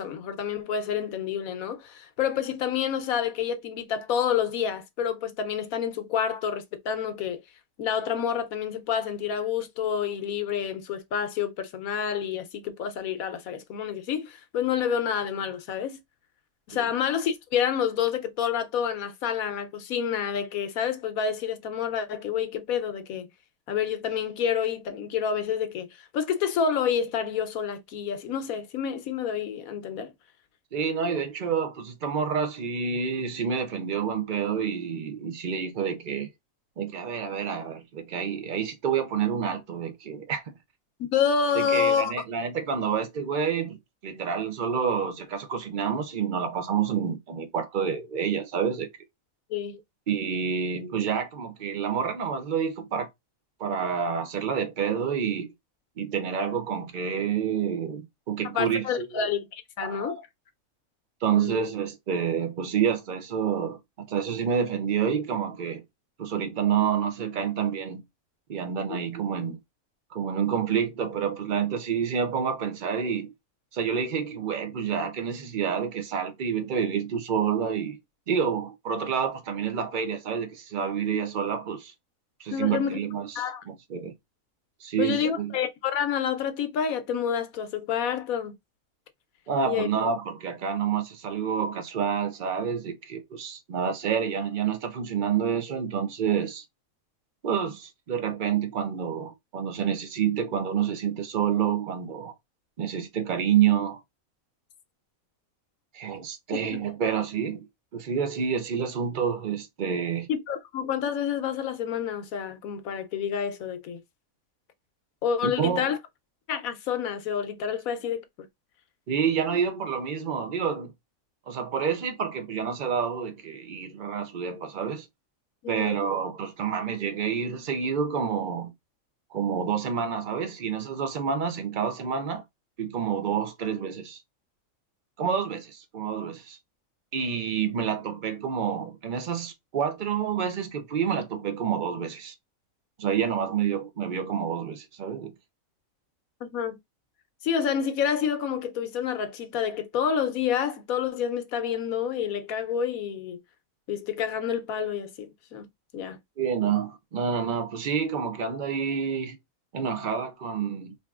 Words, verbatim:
a lo mejor también puede ser entendible, ¿no? Pero pues sí también, o sea, de que ella te invita todos los días, pero pues también están en su cuarto respetando que la otra morra también se pueda sentir a gusto y libre en su espacio personal y así que pueda salir a las áreas comunes y así, pues no le veo nada de malo, ¿sabes? O sea, malo si estuvieran los dos de que todo el rato en la sala, en la cocina, de que, ¿sabes? Pues va a decir esta morra de que, güey, qué pedo, de que, a ver, yo también quiero y también quiero a veces de que, pues que esté solo y estar yo sola aquí y así, no sé, sí me, sí me doy a entender. Sí, no, y de hecho, pues esta morra sí, sí me defendió buen pedo y, y sí le dijo de que, de que, a ver, a ver, a ver, de que ahí, ahí sí te voy a poner un alto, de que, de que la, ne- la neta cuando va este güey, literal, solo si acaso cocinamos y nos la pasamos en, en el cuarto de, de ella, ¿sabes? De que, Sí, y pues ya como que la morra nomás lo dijo para, para hacerla de pedo y, y tener algo con que, con que aparte de cubrirse. la limpieza, ¿no? Mm, Entonces, este, pues sí, hasta eso, hasta eso sí me defendió y como que, pues ahorita no, no se caen tan bien y andan ahí como en, como en un conflicto, pero pues la neta sí, sí me pongo a pensar y, o sea, yo le dije que, güey, pues ya, qué necesidad de que salte y vete a vivir tú sola y, digo, por otro lado, pues también es la feria, ¿sabes? De que si se va a vivir ella sola, pues, pues es no va a ser mucho. invertirle más, más feria. Pues Sí, yo digo sí. que corran a la otra tipa y ya te mudas tú a su cuarto. Ah, Y pues ahí, no, porque acá nomás es algo casual, ¿sabes? De que pues nada serio, ya, no- ya no está funcionando eso, entonces, pues de repente cuando, cuando se necesite, cuando uno se siente solo, cuando necesite cariño, este, pero sí, pues sí, así, así el asunto, este, sí, pero como ¿cuántas veces vas a la semana? O sea, como para que diga eso de que. O no, literal, cagazonas, o literal fue así de que. sí, ya no he ido por lo mismo, digo, o sea, por eso y porque pues ya no se ha dado de que ir a su depa, ¿sabes? Mm, Pero, pues, no mames, llegué a ir seguido como, como dos semanas, ¿sabes? Y en esas dos semanas, en cada semana, fui como dos, tres veces. Como dos veces, como dos veces. Y me la topé como, en esas cuatro veces que fui, me la topé como dos veces. O sea, ella nomás me dio, me vio como dos veces, ¿sabes? De que, ajá. Sí, o sea, ni siquiera ha sido como que tuviste una rachita de que todos los días, todos los días me está viendo y le cago y, y estoy cagando el palo y así, pues no, ya. sí, no, no, no, no, pues sí, como que anda ahí enojada con,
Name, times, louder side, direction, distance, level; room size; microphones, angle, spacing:
voice 1, 0.0-7.4 7.8-16.0 16.7-23.3 23.7-25.9 26.1-30.1 41.0-42.1 49.5-49.8 58.5-60.2 61.3-61.6 82.5-83.0 83.4-83.6 85.0-88.5 89.6-89.9 97.5-97.7 106.7-106.8 110.3-114.0 115.2-116.0 116.5-118.2 125.6-126.0 146.4-146.8 147.4-153.4 153.9-155.7 155.9-156.2, left 8 dB, 85° left, 1.1 m, -28 dB
voice 2, 30.7-36.3 36.8-40.5 41.5-48.9 50.1-53.1 53.6-55.5 56.0-59.2 59.8-60.2 61.2-65.8 66.2-68.0 68.5-69.6 70.1-73.3 73.7-78.0 78.3-81.9 82.4-84.1 84.8-85.6 89.5-96.6 97.4-102.3 102.8-104.0 105.9-107.7 107.9-110.3 115.4-115.9 119.1-120.9 121.5-125.1 125.7-128.7 129.3-132.4 132.8-134.2 135.2-136.6 137.1-142.3 143.0-145.3 156.4-159.4 159.7-160.9, right 7 dB, 50° right, 0.6 m, -28 dB
4.4 x 2.7 x 2.3 m
omnidirectional pair, 1.4 m